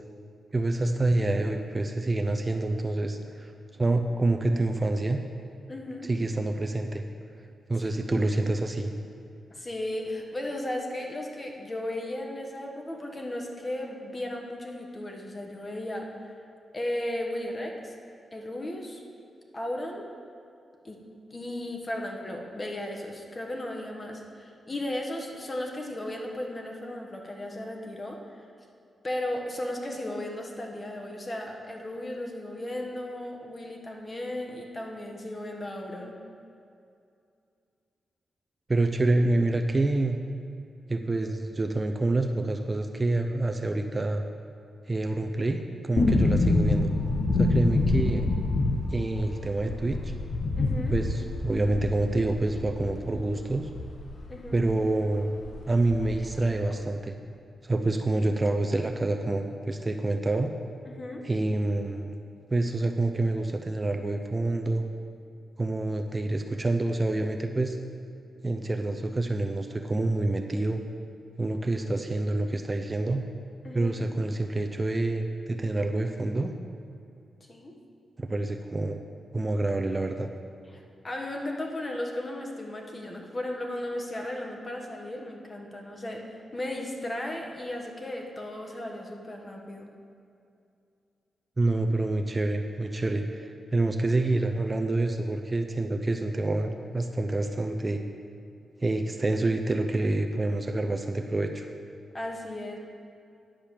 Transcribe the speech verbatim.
que pues hasta el día de hoy pues se siguen haciendo, entonces, o sea, como que tu infancia Ujú. sigue estando presente. No sé si tú lo sientas así. Sí, pues o sea, es que los que yo veía en esa época, porque no es que viera muchos youtubers, o sea, yo veía eh, Willy Rex, el Rubius, Auron y, y Fernanfloo, veía esos, creo que no veía más. Y de esos son los que sigo viendo, pues menos Fernanfloo, que ya se retiró, pero son los que sigo viendo hasta el día de hoy. O sea, el Rubius lo sigo viendo, Willy también, y también sigo viendo a Auron. Pero chévere, y mira que, que, pues yo también como las pocas cosas que ha- hace ahorita eh, Auronplay, como que yo las sigo viendo. O sea, créeme que el tema de Twitch, Ujú, pues obviamente como te digo, pues va como por gustos, ujú. pero a mí me distrae bastante. O sea, pues como yo trabajo desde la casa, como pues te he comentado, Ujú, y mm, pues o sea, como que me gusta tener algo de fondo, como de ir escuchando, o sea, obviamente pues en ciertas ocasiones no estoy como muy metido en lo que está haciendo, en lo que está diciendo, pero o ujú. sea, con el simple hecho de, de tener algo de fondo, Sí. me parece como, como agradable, la verdad. A mí me encanta ponerlos cuando me estoy maquillando. Por ejemplo, cuando me estoy arreglando para salir, me encanta, no sé, me distrae y hace que todo se vaya súper rápido. No, pero muy chévere, muy chévere. Tenemos que seguir hablando de esto porque siento que es un tema bastante, bastante eh, extenso y de lo que podemos sacar bastante provecho. Así es.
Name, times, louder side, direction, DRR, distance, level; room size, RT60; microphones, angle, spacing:
voice 1, 0.5-3.5 3.8-5.2 6.0-7.0 7.7-8.9 38.7-40.2 40.9-44.2 44.9-46.9 47.4-48.3 48.9-50.1 50.9-53.7 54.5-55.4 55.7-57.1 57.6-60.5 61.2-62.2 62.5-64.9 65.6-67.8 68.4-70.8 71.4-73.2 73.7-76.5 78.2-79.0 79.3-80.3 91.6-98.0 98.8-101.7, right 2 dB, 25° right, 5 dB, 0.6 m, -27 dB
voice 2, 5.7-6.1 9.5-16.3 16.7-17.9 18.3-19.0 19.5-20.1 20.8-21.0 21.3-28.2 29.0-36.1 50.6-51.0 54.3-54.7 60.9-61.2 73.6-73.9 77.5-77.7 80.7-86.3 86.5-89.9 102.1-102.8, left 1 dB, 30° left, 1 dB, 1.4 m, -35 dB
sound 1, 46.0-54.8 55.0-55.1 55.4-56.4 56.7-56.8, left 2 dB, 55° left, 0.8 m, -27 dB
10.0 x 5.1 x 7.4 m, 2.5 s
cardioid pair, 80°, 0 cm